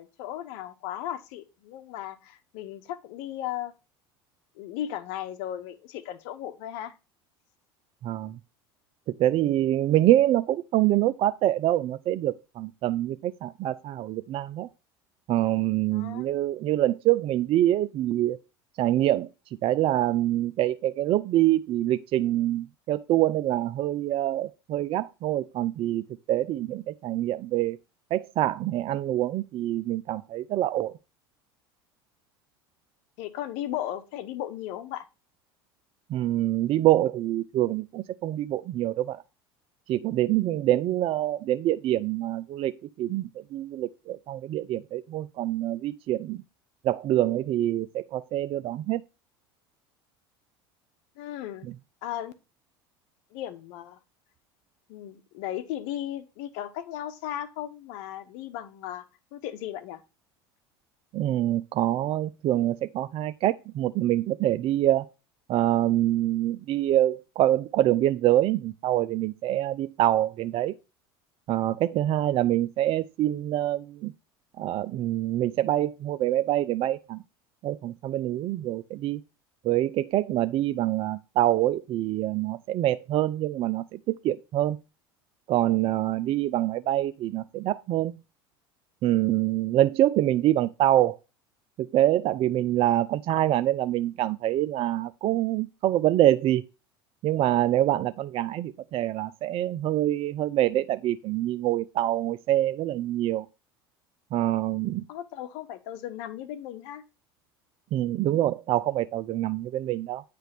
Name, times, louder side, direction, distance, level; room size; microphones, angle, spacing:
voice 1, 0.0-3.7 4.6-6.9 15.9-16.3 33.2-35.0 51.2-51.7 52.0-52.3 53.3-54.0 54.9-59.0 59.3-60.0 105.1-107.0, left 12 dB, 70° left, 1.0 m, -36 dB
voice 2, 8.0-8.4 9.2-14.7 15.3-18.4 18.8-19.3 19.6-27.8 28.1-31.0 36.1-39.2 39.9-42.7 43.0-46.4 46.8-49.0 61.1-65.1 65.5-70.7 71.5-74.1 74.6-77.2 77.6-79.2 79.6-84.0 84.2-84.8 85.5-88.1 89.0-91.2 91.8-96.6 97.2-103.5 104.3-105.0 107.9-110.2, right 13 dB, 50° right, 0.5 m, -25 dB
9.2 x 3.4 x 5.9 m
hypercardioid pair, 85°, 13 cm